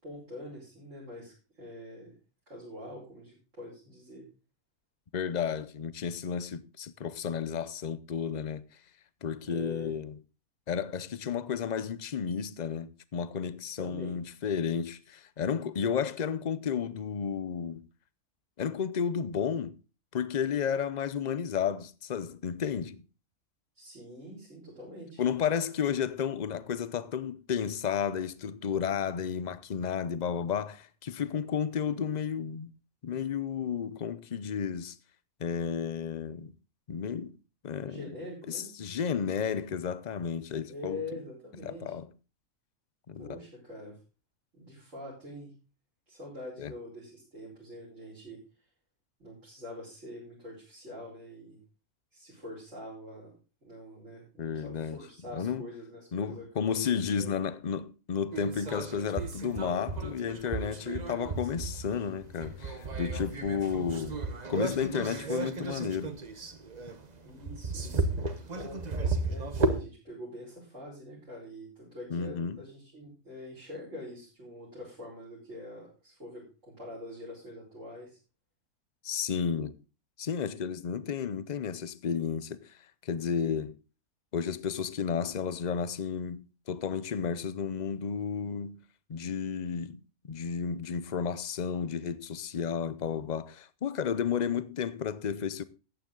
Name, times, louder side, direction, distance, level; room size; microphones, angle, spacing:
voice 1, 0.0-2.1 2.5-4.2 9.4-10.0 13.8-14.1 23.7-25.2 37.8-38.7 40.7-41.9 43.2-44.0 44.5-45.5 46.1-48.4 49.2-51.6 52.1-53.3 53.6-56.5 57.2-57.3 67.2-69.0 69.3-78.2, left 1 dB, 50° right, 5.9 m, -45 dB
voice 2, 5.1-8.7 9.2-10.1 10.7-17.9 18.6-19.8 20.1-23.0 25.2-32.7 33.0-35.0 35.4-36.5 36.9-37.4 37.6-38.1 38.5-41.0 41.6-42.1 43.1-43.4 46.6-46.7 54.4-55.0 55.3-55.7 56.1-64.2 64.5-66.2 72.1-72.6 79.0-79.8 80.2-83.8 84.3-88.8 89.1-90.0 90.3-95.6, left 7 dB, 45° left, 0.6 m, -32 dB
sound 1, 58.3-69.8, right 3 dB, 30° right, 1.1 m, -34 dB
14.0 x 9.1 x 3.8 m
omnidirectional pair, 1.6 m